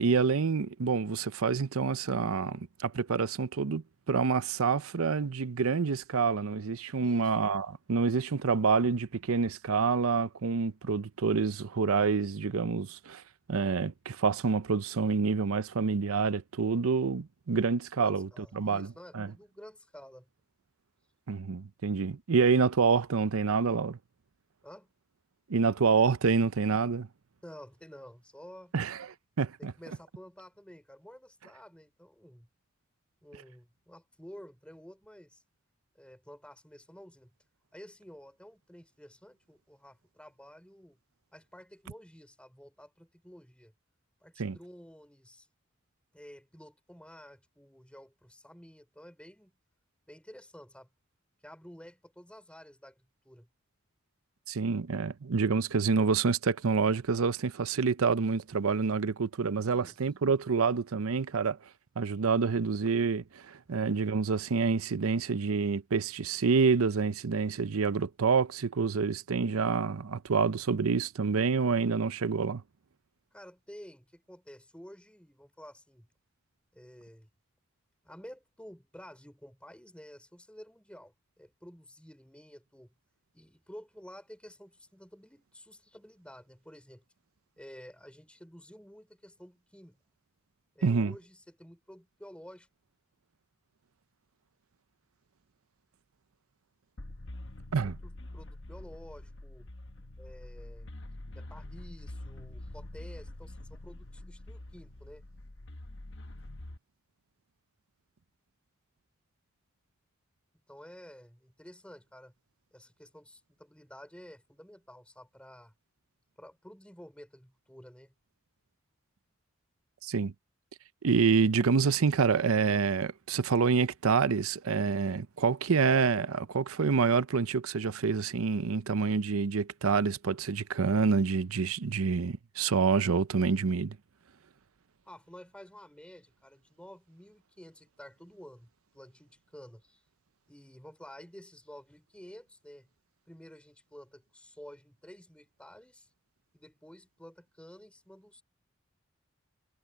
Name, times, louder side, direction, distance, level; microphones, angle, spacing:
voice 1, 0.0-13.2 13.5-18.3 18.5-18.9 19.1-19.3 21.3-24.0 25.5-27.1 28.7-29.0 29.4-29.7 44.4-44.6 54.5-61.6 62.0-72.6 90.8-91.1 97.7-98.0 120.0-120.3 121.0-134.0, right 5 dB, 85° right, 0.6 m, -27 dB
voice 2, 6.9-7.4 17.9-20.3 24.6-24.9 27.4-28.8 29.6-32.5 33.2-35.4 35.9-37.3 37.7-41.0 41.3-43.7 44.2-45.5 46.1-49.5 50.1-50.9 51.4-53.5 59.5-60.0 63.6-63.9 73.3-76.1 76.7-77.3 78.0-82.9 83.3-87.0 87.6-90.0 90.7-92.7 97.8-99.7 100.2-100.9 101.3-105.2 110.7-112.3 112.7-115.7 116.4-118.1 135.0-140.0 140.5-142.9 143.3-146.1 146.5-148.4, equal, 5° left, 4.9 m, -51 dB
sound 1, 97.0-106.8, left 1 dB, 60° left, 1.1 m, -45 dB
head